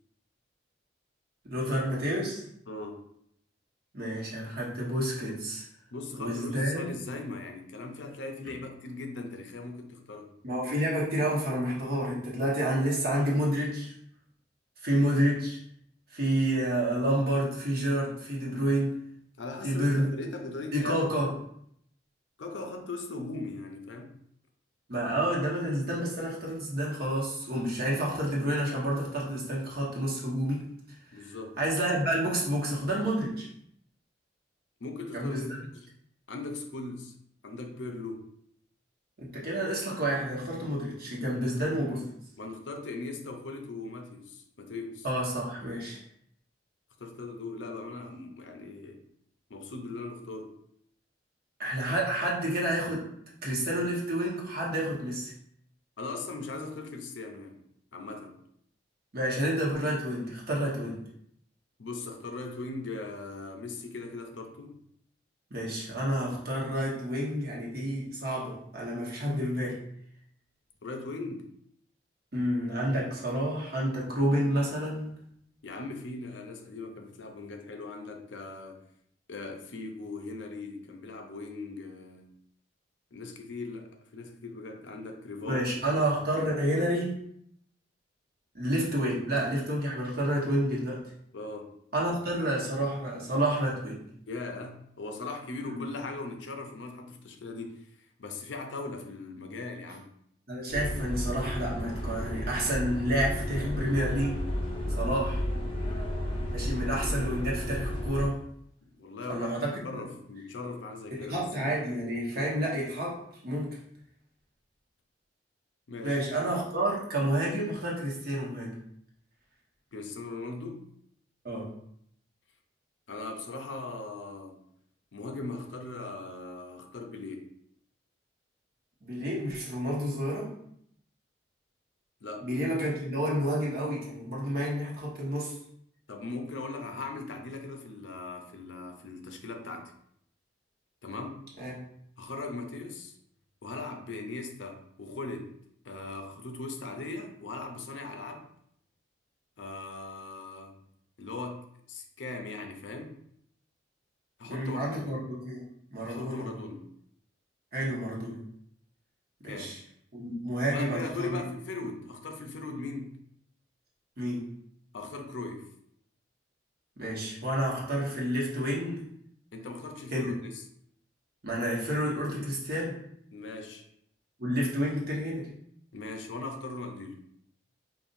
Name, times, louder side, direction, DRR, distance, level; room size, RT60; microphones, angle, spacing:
voice 1, 1.4-2.4 3.9-5.7 6.2-6.9 10.4-13.9 14.8-15.6 16.1-19.0 19.6-20.1 20.7-21.3 24.9-30.7 31.6-33.5 35.1-35.5 39.2-42.1 45.0-46.0 51.6-53.1 53.4-55.3 59.1-61.0 65.5-69.8 72.3-75.1 85.5-87.2 88.5-91.0 91.9-94.0 95.6-95.8 100.5-104.4 105.0-105.4 106.5-108.4 109.3-110.0 111.1-113.8 116.0-118.8 121.4-121.7 129.0-130.5 132.4-135.5 141.6-141.8 154.5-155.6 155.9-156.6 157.7-158.4 159.4-159.8 160.1-161.4 164.2-164.5 167.0-169.0 170.1-170.3 171.4-173.0 174.4-175.5, right 1 dB, 55° right, -4 dB, 1.2 m, -29 dB
voice 2, 2.7-3.1 5.9-10.4 19.4-21.3 22.4-24.2 27.9-28.0 31.1-31.6 34.8-35.9 36.3-37.1 37.4-38.3 42.4-45.1 47.0-49.0 49.5-50.6 56.0-57.6 57.9-58.4 61.8-64.8 70.8-71.5 75.6-78.8 79.3-82.3 83.1-85.7 91.3-91.8 94.3-100.1 108.9-111.7 115.9-116.2 119.9-120.9 123.1-124.6 125.1-127.6 132.2-132.5 136.1-139.9 141.0-141.5 142.2-143.2 143.6-145.6 145.8-148.5 149.6-150.8 151.2-153.2 154.4-155.2 156.0-156.9 159.4-159.7 160.7-163.2 164.9-165.7 169.5-170.6 173.3-173.9 175.9-177.2, left 3 dB, 75° left, 5 dB, 0.6 m, -39 dB
sound 1, 100.7-108.3, equal, 30° left, 0.7 m, -32 dB
5.3 x 2.6 x 2.6 m, 0.69 s
head